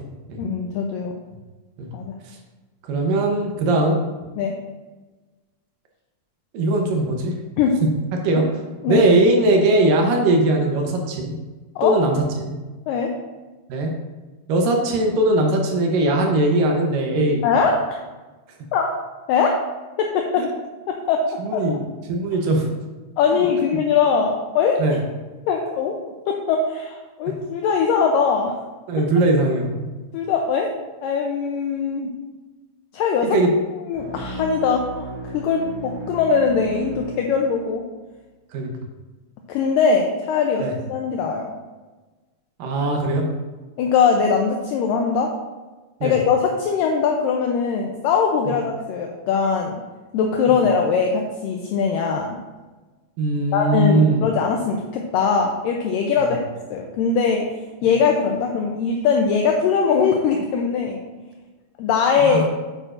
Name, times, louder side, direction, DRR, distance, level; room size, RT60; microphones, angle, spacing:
voice 1, 0.4-1.1 1.9-2.1 4.4-4.5 7.6-7.8 8.4-8.5 8.8-9.0 11.8-12.0 12.9-13.1 17.4-17.8 18.7-18.9 19.3-19.6 20.0-20.4 20.9-21.3 21.5-21.7 23.2-24.8 25.5-26.0 26.3-28.5 30.1-30.7 31.0-32.1 32.9-33.4 33.9-35.1 35.3-37.8 39.5-41.5 43.8-45.3 46.0-49.8 50.1-52.4 53.5-56.4 56.7-57.5 57.8-61.0 61.8-62.5, left 5 dB, 75° left, 2 dB, 2.2 m, -21 dB
voice 2, 2.8-4.0 6.5-7.3 8.2-8.5 8.9-11.3 11.8-12.5 13.7-13.9 14.5-17.4 20.4-20.5 21.4-21.8 22.1-22.7 23.3-23.5 24.8-25.0 28.9-29.9 33.2-33.5 38.5-38.7 40.6-40.7 42.6-43.3 46.0-46.2 48.5-48.6 50.5-50.6 53.2-54.3 56.2-56.3 62.2-62.4, right 2 dB, 75° right, 1 dB, 2.5 m, -20 dB
sound 1, 33.9-37.8, right 1 dB, 55° right, 2.5 m, -35 dB
9.1 x 8.7 x 2.5 m, 1.2 s
omnidirectional pair, 4.3 m